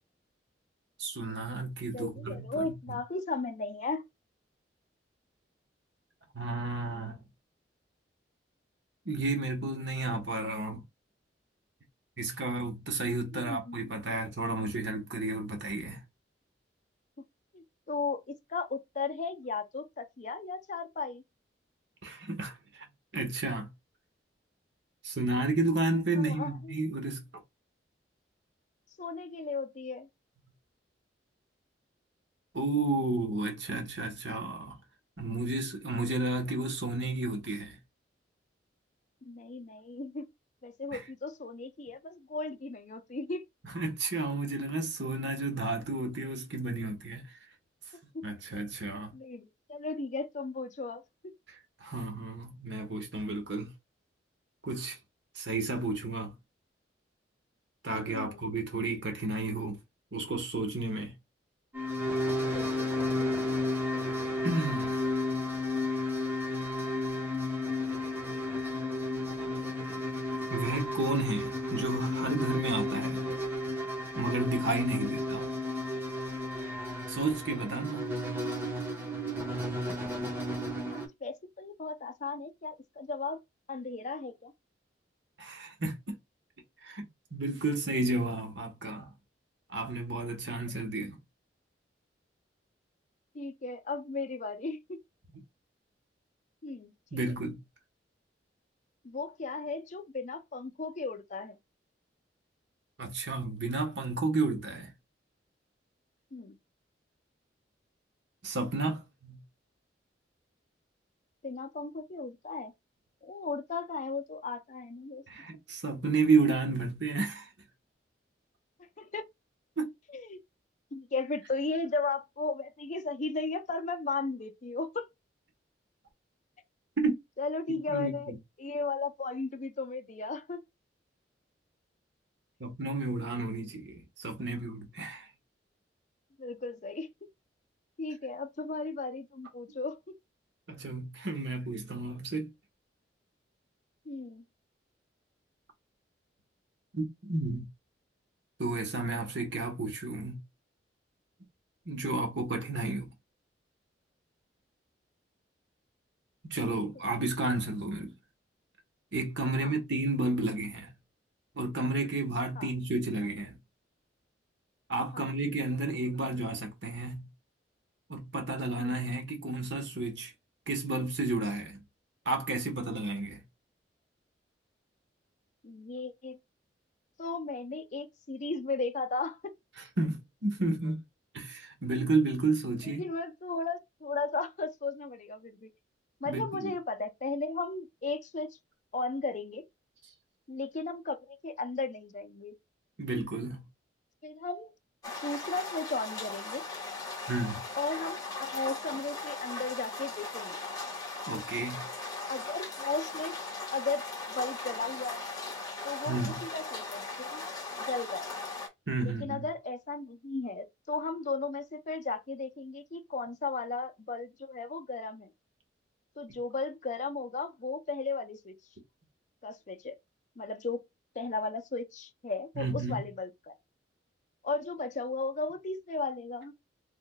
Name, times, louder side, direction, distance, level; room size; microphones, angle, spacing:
voice 1, 1.0-3.0 6.3-7.2 9.0-10.8 12.2-16.0 22.0-22.5 23.1-23.7 25.0-27.2 32.5-34.7 35.2-37.7 40.9-41.0 43.7-47.3 48.2-49.1 51.8-53.7 54.6-55.0 55.4-56.3 57.8-59.8 60.1-61.1 64.4-65.0 70.5-73.2 74.1-75.5 77.1-78.0 85.4-86.1 86.8-89.1 89.7-91.2 97.1-97.6 103.0-104.9 108.4-109.4 115.3-117.5 119.8-119.9 127.0-127.1 127.9-128.4 132.6-135.3 140.7-142.5 146.9-147.6 148.6-150.4 151.9-153.1 156.5-158.1 159.1-160.9 161.5-163.6 164.9-167.3 168.1-170.3 170.7-171.8 172.2-173.4 180.0-181.0 181.3-183.0 186.2-186.7 193.0-193.6 197.3-197.6 201.3-201.9 206.1-206.4 208.9-209.5 222.6-223.1, right 2 dB, 75° right, 1.2 m, -32 dB
voice 2, 1.9-4.0 13.3-13.8 17.5-21.2 26.2-26.6 29.0-30.1 39.2-40.3 40.6-43.4 48.1-48.2 49.1-51.3 58.1-58.4 63.9-64.0 75.0-75.2 80.9-83.4 83.7-84.5 93.3-95.0 96.6-96.9 99.0-101.6 106.3-106.6 111.4-112.7 113.2-115.2 119.0-119.3 120.1-120.4 120.9-125.1 127.4-128.3 128.6-130.6 136.4-137.1 138.0-140.0 144.1-144.4 159.6-159.7 162.6-162.7 165.1-165.3 168.8-169.1 175.6-176.4 177.2-179.5 182.8-185.7 186.2-188.5 188.9-189.6 190.5-192.5 194.2-194.7 195.2-196.6 197.8-200.6 202.3-204.0 204.3-205.2 205.8-207.4 207.9-208.3 209.0-215.3 216.2-218.5 219.4-219.9 220.4-220.8 221.2-223.5 224.4-226.5, left 3 dB, 45° left, 0.6 m, -35 dB
sound 1, 61.7-81.1, left 1 dB, 10° right, 1.0 m, -33 dB
sound 2, 195.0-208.7, left 3 dB, 20° left, 1.0 m, -39 dB
3.5 x 3.4 x 2.3 m
head